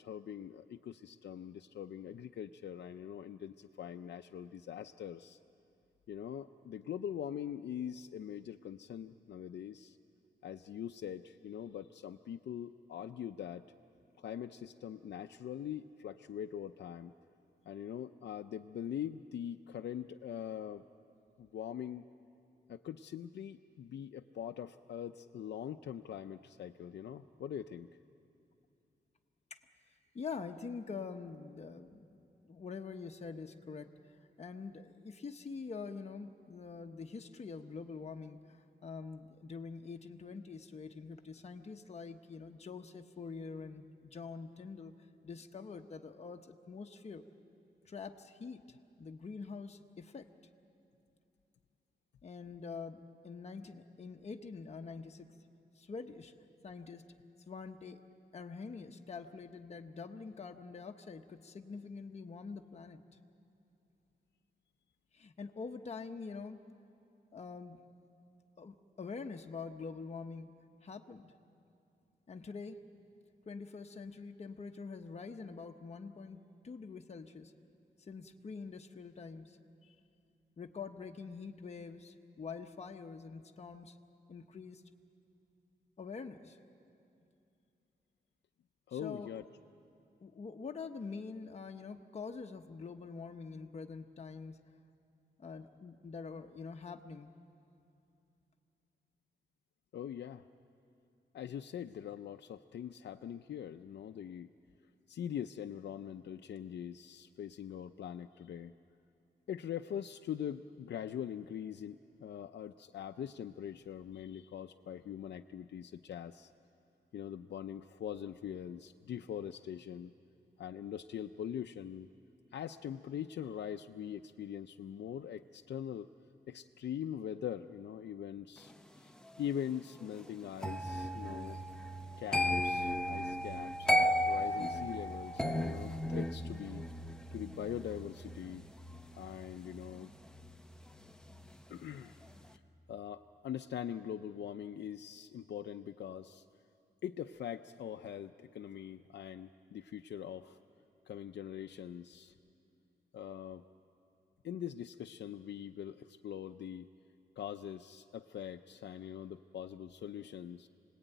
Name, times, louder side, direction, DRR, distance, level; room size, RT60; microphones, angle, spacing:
voice 1, 0.0-5.4 6.1-10.0 10.4-13.7 14.2-17.1 17.7-20.8 21.4-22.0 22.7-27.9 88.9-89.5 99.9-100.4 101.3-104.5 105.1-108.7 109.5-116.5 117.1-120.1 120.6-122.1 122.5-126.1 126.5-129.1 129.4-131.6 132.2-133.9 134.3-136.8 137.3-138.7 139.1-140.1 141.7-142.2 142.9-146.4 147.0-150.6 151.1-152.3 153.1-153.6 154.4-156.9 157.4-160.7, left 9 dB, 85° left, 7 dB, 0.6 m, -42 dB
voice 2, 30.1-32.1 32.4-34.1 34.4-44.9 45.2-47.2 47.9-48.6 49.0-50.3 52.2-55.4 55.7-56.3 56.6-57.0 57.5-58.0 58.3-63.0 65.1-66.6 67.3-67.8 68.6-70.5 70.8-71.3 72.3-72.8 73.5-77.5 78.0-79.9 80.6-84.0 84.3-84.8 86.0-86.6 88.9-89.3 90.2-94.6 95.4-97.3, left 5 dB, 40° left, 4 dB, 1.0 m, -45 dB
sound 1, 130.6-141.6 141.9-142.2, equal, 5° left, 0.9 m, -35 dB
28.0 x 20.0 x 9.1 m, 2.6 s
wide cardioid pair, 145°, 18 cm